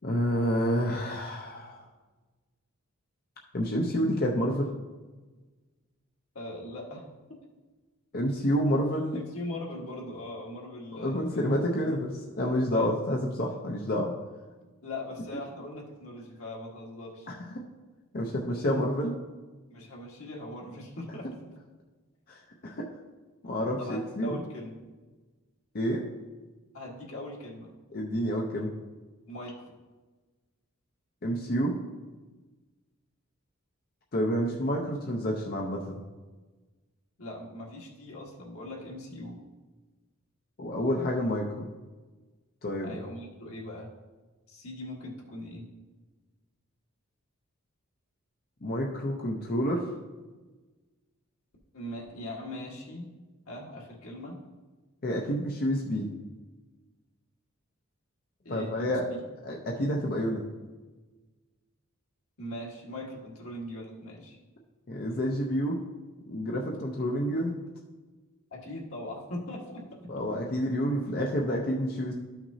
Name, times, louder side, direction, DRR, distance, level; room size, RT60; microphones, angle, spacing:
voice 1, 0.0-1.8 3.5-4.7 8.1-9.2 11.0-12.1 12.4-14.1 17.3-17.6 18.1-19.1 22.3-22.9 23.4-24.4 25.7-26.0 27.9-28.7 31.2-31.8 34.1-36.0 40.6-41.7 42.6-42.9 48.6-49.8 55.0-56.1 58.5-59.0 59.4-60.4 64.9-65.8 66.3-67.5 70.1-72.1, equal, 45° left, -1 dB, 0.7 m, -29 dB
voice 2, 6.4-7.4 9.1-11.4 11.8-11.9 12.7-12.9 14.8-17.3 19.7-21.3 23.8-24.9 26.7-27.7 29.3-29.7 37.2-39.4 42.8-43.9 44.5-45.7 51.7-53.1 53.5-54.4 58.4-59.2 62.4-64.4 68.5-70.1, left 1 dB, 80° left, -2 dB, 1.7 m, -40 dB
12.5 x 5.9 x 2.8 m, 1.3 s
head